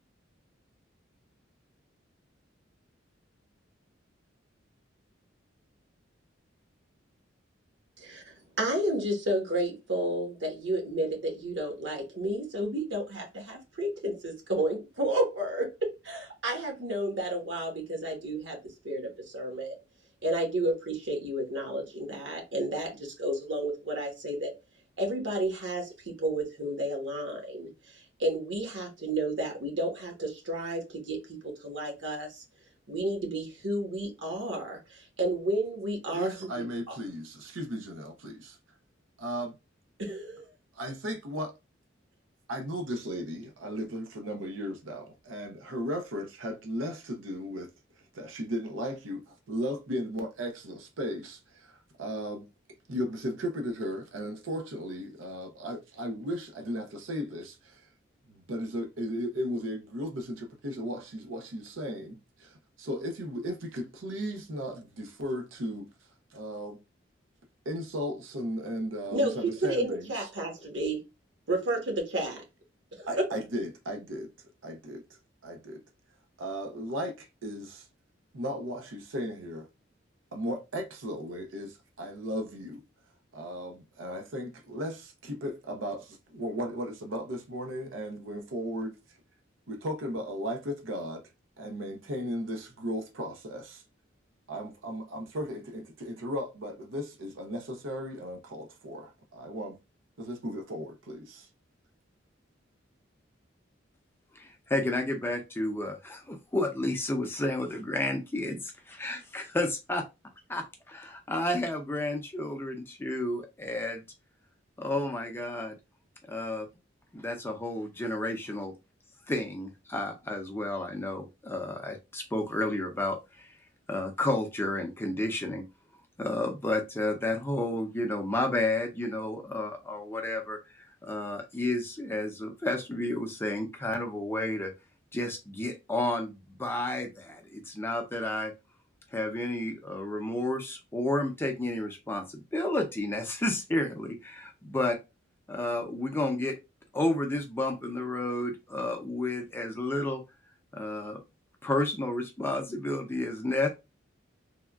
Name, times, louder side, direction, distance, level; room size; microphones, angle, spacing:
voice 1, 8.0-18.6 18.8-19.8 20.2-24.5 25.0-32.4 32.9-36.7 40.0-40.5 69.1-71.0 71.5-72.4 73.0-73.3, right 1 dB, 65° right, 1.2 m, -31 dB
voice 2, 36.1-38.6 39.2-39.5 40.8-41.5 42.5-47.7 48.1-52.5 52.9-57.9 58.3-65.9 66.3-66.8 67.6-70.3 73.0-74.3 74.6-75.0 75.4-75.8 76.4-77.9 78.3-79.7 80.3-82.8 83.3-88.9 89.7-91.2 91.6-93.8 94.5-99.8 100.2-101.5, equal, 85° right, 0.6 m, -36 dB
voice 3, 104.4-110.0 110.5-114.0 114.8-115.7 116.3-116.7 117.1-118.7 119.3-123.5 123.9-125.6 126.2-134.7 135.1-138.5 139.1-145.0 145.5-146.5 146.9-150.2 150.7-151.2 151.6-153.7, left 1 dB, 10° left, 0.5 m, -31 dB
3.4 x 2.3 x 2.2 m
head